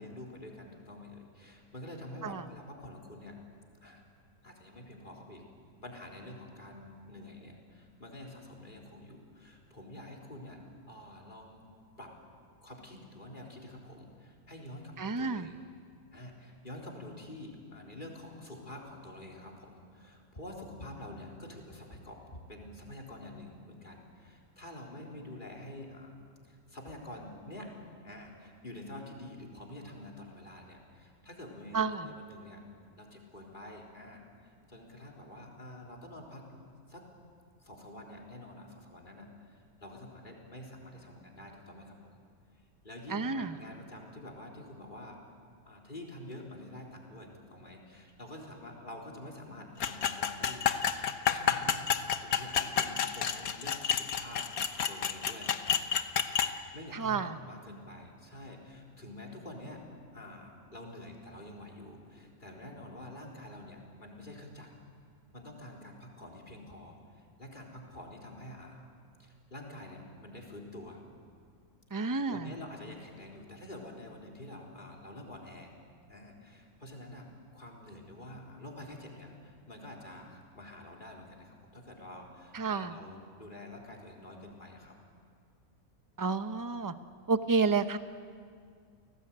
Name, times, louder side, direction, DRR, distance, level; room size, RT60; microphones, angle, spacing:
voice 1, 0.0-3.4 3.8-4.0 4.4-5.4 5.8-10.6 10.9-11.6 12.0-12.1 12.6-15.6 16.1-26.2 26.4-27.7 28.0-32.6 33.0-36.4 36.9-37.0 37.6-42.2 42.5-45.2 45.6-50.6 50.9-51.8 52.1-55.9 56.7-59.8 60.1-64.7 65.3-68.8 69.2-71.0 72.0-75.7 76.1-84.9, left 1 dB, 35° left, 1 dB, 4.1 m, -47 dB
voice 2, 15.0-15.5 31.7-32.0 43.1-43.5 56.9-57.4 71.9-72.5 82.5-82.9 86.2-86.9 87.3-88.0, right 4 dB, 20° right, 10 dB, 0.7 m, -30 dB
sound 1, 49.8-56.5, left 8 dB, 90° left, 1.5 m, -30 dB
30.0 x 18.5 x 8.9 m, 2.1 s
omnidirectional pair, 1.5 m